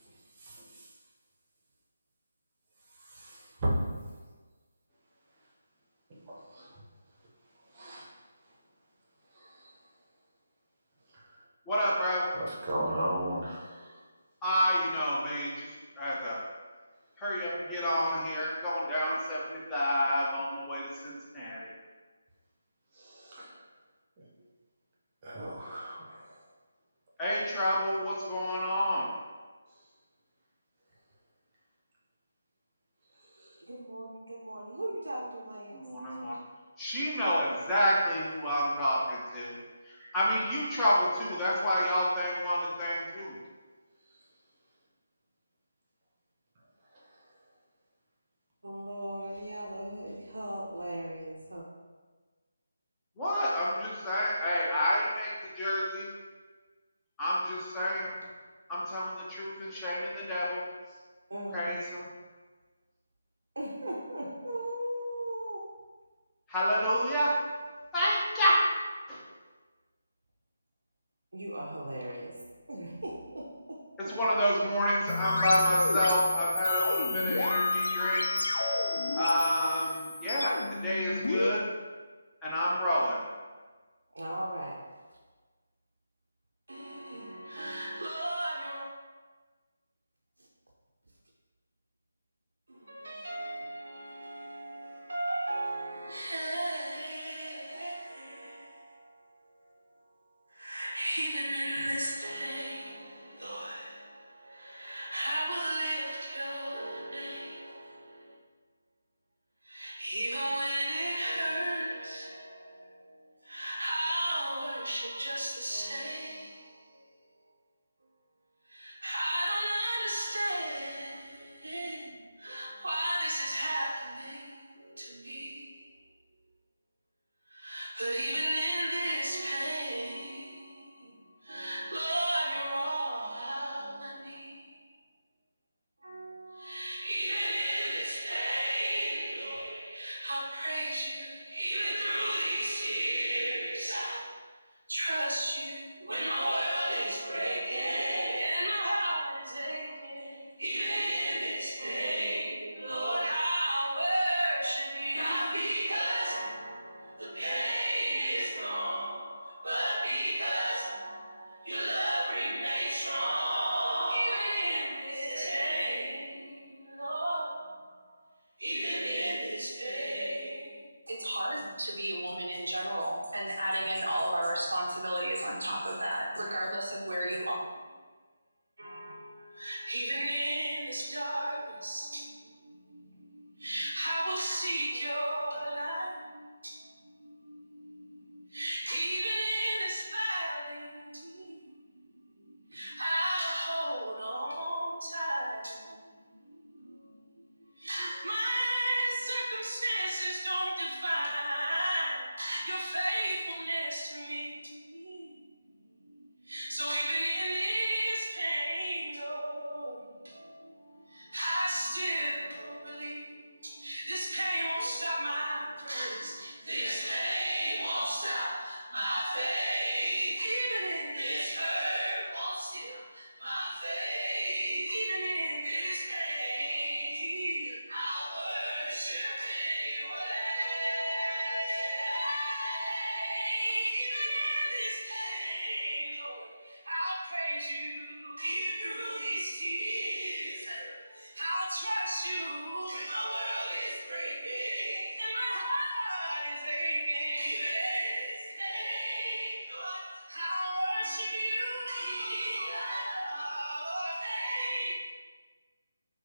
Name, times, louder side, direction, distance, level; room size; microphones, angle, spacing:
voice 1, 0.4-0.9 3.0-3.8 6.3-6.8 7.7-8.1 9.3-9.7 11.1-11.2 12.3-13.9 22.9-23.6 25.2-26.3 33.4-33.6 40.0-40.1, right 1 dB, 25° right, 0.8 m, -36 dB
voice 2, 11.7-12.2 14.4-16.4 17.2-21.7 27.2-29.1 35.7-36.4 36.8-39.6 39.8-43.4 53.2-56.1 57.2-58.2 58.7-60.6 61.5-62.1 66.5-67.4 67.9-68.6 69.1-69.2 74.0-78.5 79.2-81.7 82.4-83.2, equal, 10° left, 0.8 m, -29 dB
voice 3, 33.7-35.8 36.1-36.4 48.6-51.7 61.3-61.7 63.6-65.7 71.3-72.4 72.7-74.1 84.1-84.8 86.7-88.9 92.7-99.1 100.5-108.4 109.6-117.2 118.7-126.0 127.5-134.9 136.0-144.4 144.9-168.1 168.6-177.9 178.8-186.8 187.0-192.1 192.4-196.0 196.3-205.6 206.0-254.9, right 1 dB, 65° right, 0.5 m, -34 dB
sound 1, 75.1-81.5, left 2 dB, 55° left, 0.4 m, -30 dB
6.0 x 2.3 x 2.9 m
figure-of-eight pair, 150°, 0 cm